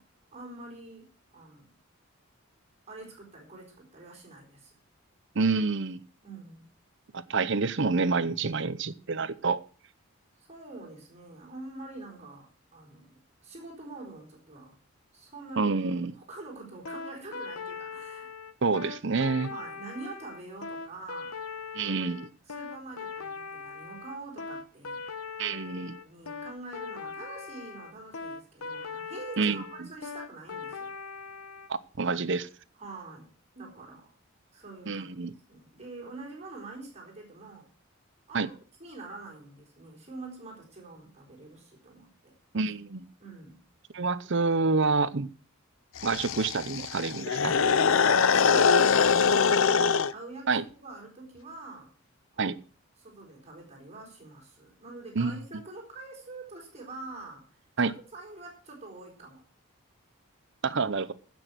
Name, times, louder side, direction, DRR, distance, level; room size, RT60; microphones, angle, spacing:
voice 1, 0.3-1.7 2.9-4.8 6.2-6.7 10.4-14.8 15.1-15.8 16.1-18.3 19.5-21.4 22.5-25.0 26.0-30.9 32.7-33.3 33.5-34.1 34.5-37.7 38.3-42.3 43.2-43.6 48.3-51.9 52.3-52.6 53.0-59.4, right 2 dB, 30° right, -1 dB, 4.1 m, -45 dB
voice 2, 5.4-6.0 7.1-9.6 15.6-16.1 18.6-19.5 21.7-22.3 25.4-26.0 29.4-29.6 31.7-32.5 34.9-35.3 38.3-38.5 42.5-43.1 43.9-45.3 46.0-47.6 50.5-50.6 52.4-52.6 55.2-55.3 57.8-57.9 60.6-61.1, right 4 dB, 55° right, 15 dB, 0.7 m, -27 dB
sound 1, 16.8-31.7, left 5 dB, 85° left, 1.0 m, -40 dB
sound 2, 46.0-50.1, left 5 dB, 65° left, 0.6 m, -23 dB
15.5 x 6.2 x 6.2 m, 0.42 s
head